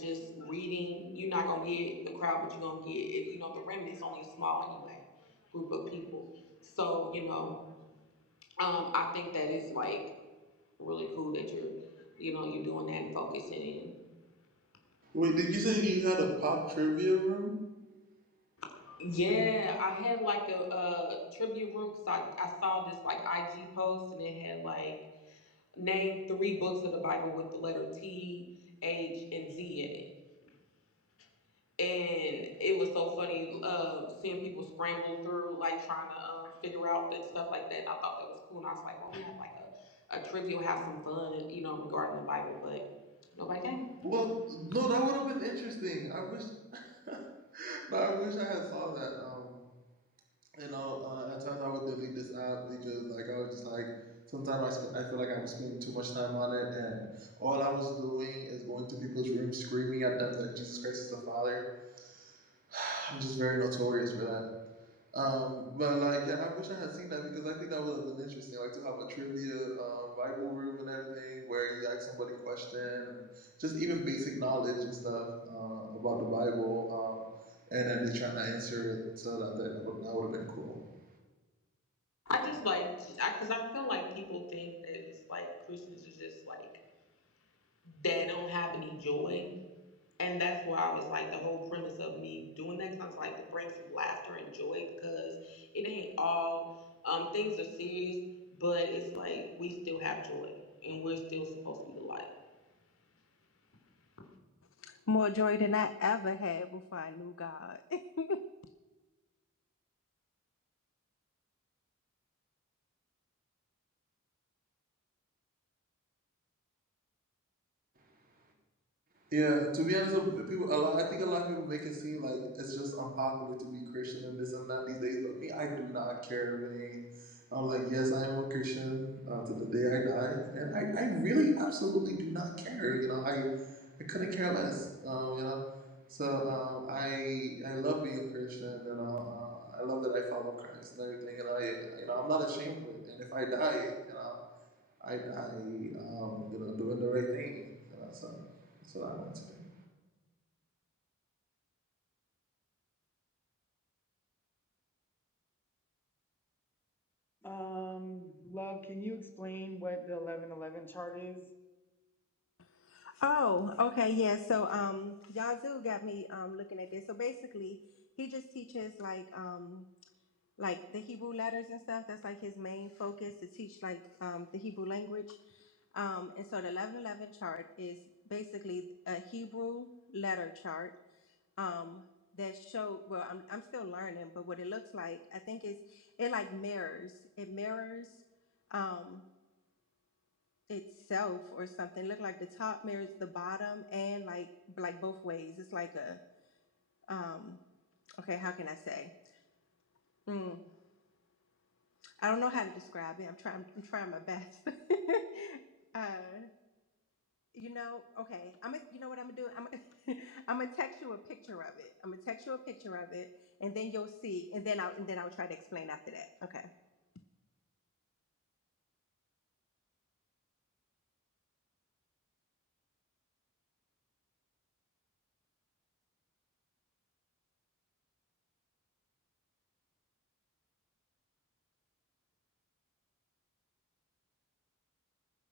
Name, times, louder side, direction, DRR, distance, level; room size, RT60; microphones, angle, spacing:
voice 1, 0.0-5.0 5.5-6.2 6.8-7.5 8.6-10.0 10.8-11.7 12.2-13.9 18.7-24.9 25.3-25.4 25.7-28.4 28.8-30.0 31.8-39.7 40.1-42.8 43.3-43.8 82.3-86.6 87.8-89.5 90.2-96.7 97.0-98.2 98.6-100.5 100.8-102.2, left 2 dB, 85° left, 4 dB, 3.3 m, -35 dB
voice 2, 15.1-17.6 44.0-47.2 47.5-49.5 50.5-53.9 54.3-61.6 62.0-62.4 62.7-64.4 65.1-77.2 77.7-80.8 119.3-133.5 134.0-135.6 136.1-144.4 145.0-148.4 148.9-149.6, right 1 dB, 45° right, 1 dB, 3.4 m, -35 dB
voice 3, 104.8-108.4 162.8-167.8 168.2-169.8 170.6-178.0 178.3-180.9 181.6-182.0 182.4-188.2 188.7-189.2 190.7-194.5 194.8-196.2 197.1-197.6 198.1-199.1 200.3-200.6 202.0-205.6 205.9-206.5 207.5-213.3 213.6-216.7, left 5 dB, 65° left, 12 dB, 0.6 m, -37 dB
voice 4, 157.4-161.5, equal, 10° left, 7 dB, 1.4 m, -41 dB
20.5 x 9.6 x 6.3 m, 1.2 s
head